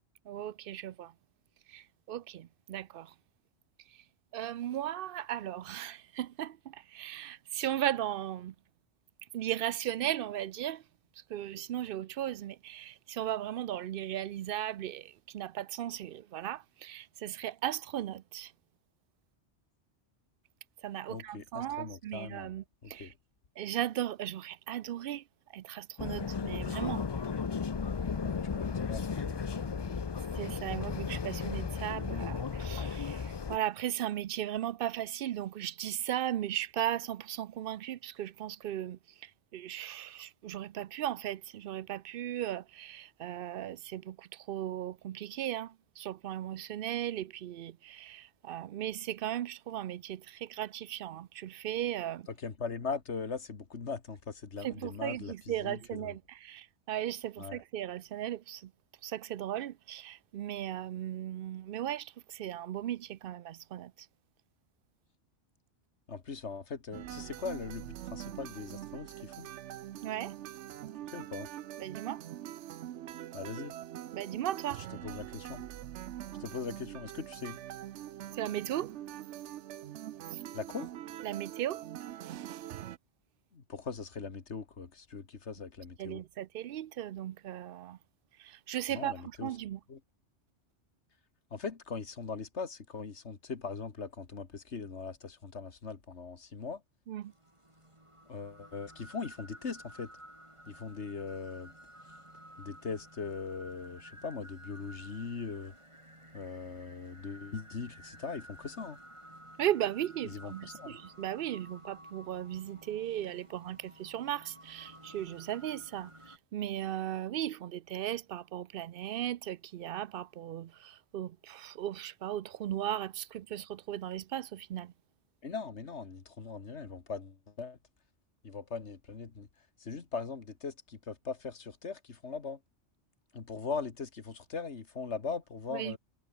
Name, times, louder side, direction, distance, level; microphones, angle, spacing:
voice 1, 0.2-1.1 1.7-3.1 3.9-4.0 4.3-8.5 9.3-10.8 11.2-18.5 20.8-23.1 23.6-25.2 25.5-27.1 30.3-52.3 54.6-58.7 59.0-64.1 70.0-70.3 71.8-72.2 74.1-74.8 78.3-78.9 80.3-80.4 81.2-81.8 86.0-88.0 88.4-89.8 97.1-97.3 109.6-124.9 135.7-136.0, right 12 dB, 60° right, 0.6 m, -37 dB
voice 2, 21.1-22.5 22.8-23.1 28.4-30.0 52.4-55.3 55.6-56.1 57.4-57.6 66.1-69.5 71.1-71.5 73.3-73.7 75.0-75.6 76.4-77.6 80.5-80.9 83.5-86.2 88.9-89.5 89.9-90.0 91.5-96.8 98.3-100.1 100.7-101.7 102.6-105.7 106.3-109.0 110.3-111.0 125.4-127.8 128.4-129.5 129.8-132.6 133.3-136.0, left 5 dB, 75° left, 2.1 m, -40 dB
Train Ambience, 26.0-33.6, left 5 dB, 40° left, 0.4 m, -35 dB
sound 1, 66.9-83.0, right 12 dB, 80° right, 0.9 m, -44 dB
sound 2, 97.2-116.4, right 1 dB, 25° right, 6.5 m, -54 dB
omnidirectional pair, 1.2 m